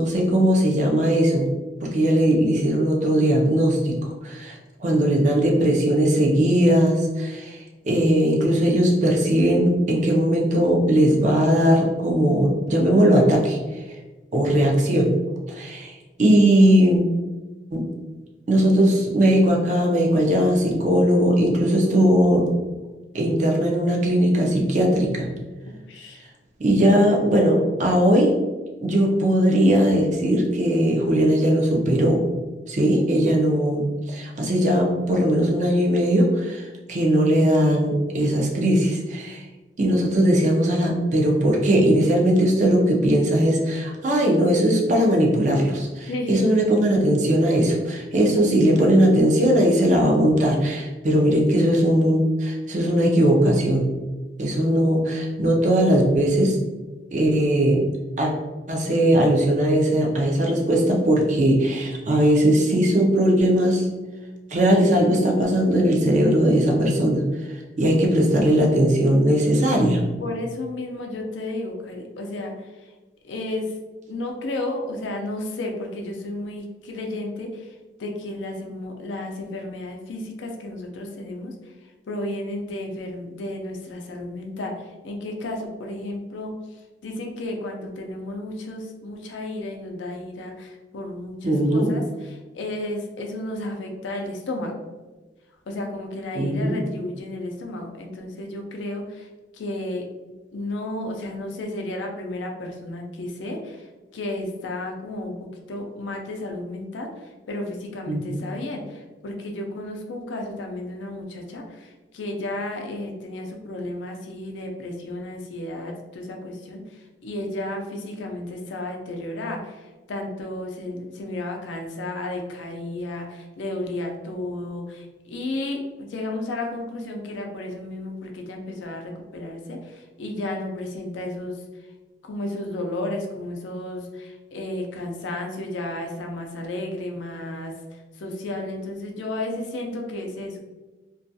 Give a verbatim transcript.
No sé cómo se llama eso, porque ya le, le hicieron otro diagnóstico, cuando les dan depresiones seguidas, eh, incluso ellos perciben en qué momento les va a dar como, llamémoslo ataque o reacción. Y nosotros, médico acá, médico allá, psicólogo, incluso estuvo interna en una clínica psiquiátrica. Y ya, bueno, a hoy yo podría decir que Juliana ya lo superó, ¿sí? Ella no, hace ya por lo menos un año y medio que no le dan esas crisis. Y nosotros decíamos, Ala, ¿pero por qué? Inicialmente usted lo que piensa es, ay, no, eso es para manipularlos. Eso no le pongan atención a eso. Eso si le ponen atención, ahí se la va a montar. Pero miren que eso es un, eso es una equivocación. Eso no, no todas las veces eh, ha- hace alusión a esa, a esa respuesta porque a veces sí son problemas reales, algo está pasando en el cerebro de esa persona y hay que prestarle la atención necesaria. Por eso mismo yo te digo, Cari, o sea, es, no creo, o sea, no sé, porque yo soy muy creyente de que las, emo- las enfermedades físicas que nosotros tenemos provienen de, enfer- de nuestra salud mental. ¿En qué caso? Por ejemplo, dicen que cuando tenemos muchos, mucha ira y nos da ira por muchas Ujú, cosas, es, eso nos afecta el estómago. O sea, como que la ira ujú. retribuye en el estómago. Entonces yo creo que no, o sea, no sé, sería la primera persona que sé que está como un poquito mal de salud mental, pero físicamente Ujú. está bien. Porque yo conozco un caso también de una muchacha que ella eh, tenía su problema así de depresión, ansiedad, toda esa cuestión, y ella físicamente estaba deteriorada. Tanto se, se miraba cansada, decaía, le dolía todo y llegamos a la conclusión que era por eso mismo, porque ella empezó a recuperarse y ya no presenta esos, como esos dolores, como esos eh, cansancios, ya está más alegre, más sociable. Entonces yo a veces siento que es eso.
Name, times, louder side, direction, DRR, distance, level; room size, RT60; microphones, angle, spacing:
voice 1, 0.0-1.5 1.8-7.6 7.8-13.6 14.3-15.1 15.5-17.0 17.7-17.9 18.5-22.5 23.1-25.3 26.6-28.3 28.8-32.2 32.7-39.4 39.8-53.9 54.4-56.6 57.1-57.8 58.2-58.3 58.7-63.9 64.5-67.3 67.8-70.0 91.4-91.9 96.3-96.8 108.1-108.2, right 1 dB, 40° right, 0 dB, 0.4 m, -19 dB
voice 2, 25.7-26.3 46.1-46.4 70.2-72.9 73.2-73.7 74.1-94.7 95.7-99.3 99.5-100.0 100.5-105.4 105.7-131.6 132.2-140.6, left 1 dB, 85° left, 2 dB, 0.4 m, -33 dB
2.3 x 2.2 x 2.6 m, 1.2 s
head